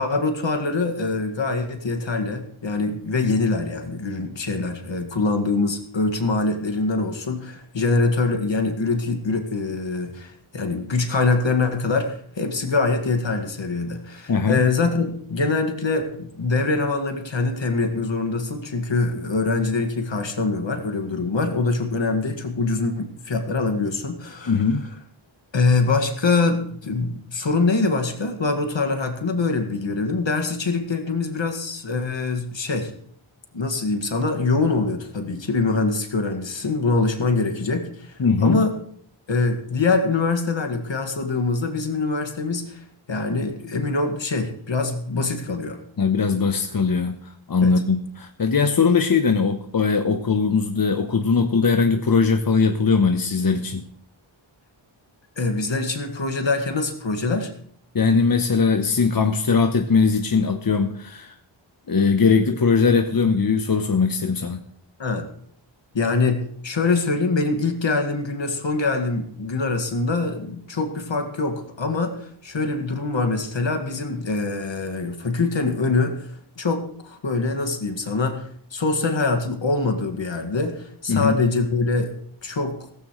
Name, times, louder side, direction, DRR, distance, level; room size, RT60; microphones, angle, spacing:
voice 1, 0.0-24.6 25.5-32.9 33.5-38.7 39.3-45.8 47.6-47.7 55.4-57.5 65.0-65.3 65.9-82.1 82.4-82.9, left 3 dB, 65° left, 5 dB, 2.0 m, -24 dB
voice 2, 14.3-14.6 24.5-24.8 38.2-38.6 46.0-47.2 47.5-53.8 57.9-61.4 61.9-64.6 81.1-81.3, left 5 dB, 45° left, 6 dB, 1.0 m, -20 dB
16.5 x 15.5 x 3.2 m, 0.63 s
wide cardioid pair, 90°, 48 cm